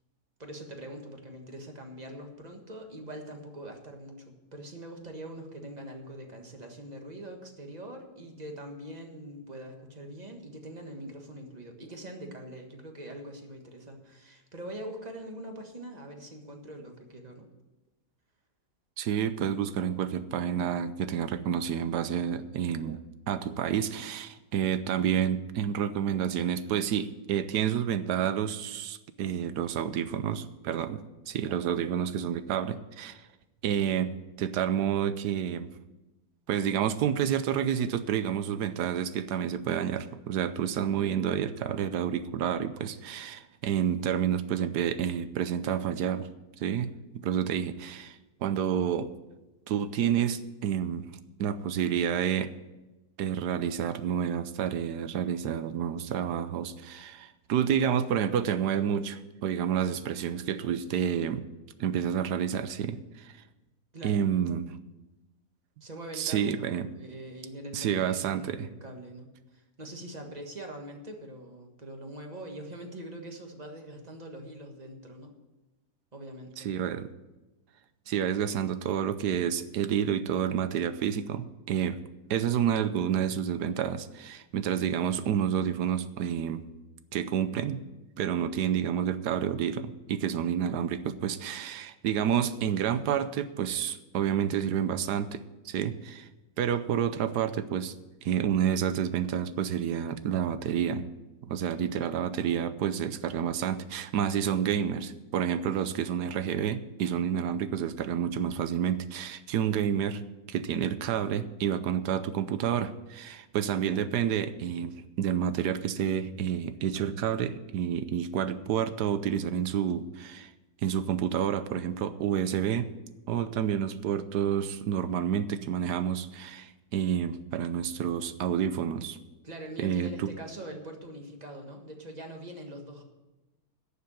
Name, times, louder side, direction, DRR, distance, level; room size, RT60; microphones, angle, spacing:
voice 1, 0.4-17.5 63.9-64.2 65.8-75.3 76.1-76.7 129.4-133.0, right 1 dB, 25° right, 3 dB, 1.6 m, -43 dB
voice 2, 19.0-33.2 33.6-35.7 36.5-46.3 46.6-46.9 47.2-49.1 49.7-51.1 51.4-52.5 53.2-61.4 61.8-63.4 64.0-64.8 66.1-66.9 67.7-68.7 76.6-77.1 78.1-82.0 82.3-86.7 87.1-87.8 88.2-96.3 96.6-97.9 98.2-101.1 101.4-110.2 110.5-120.5 120.8-122.9 123.3-129.2 129.8-130.3, right 9 dB, 80° right, 12 dB, 1.3 m, -29 dB
11.5 x 6.9 x 8.9 m, 1.1 s
omnidirectional pair, 1.8 m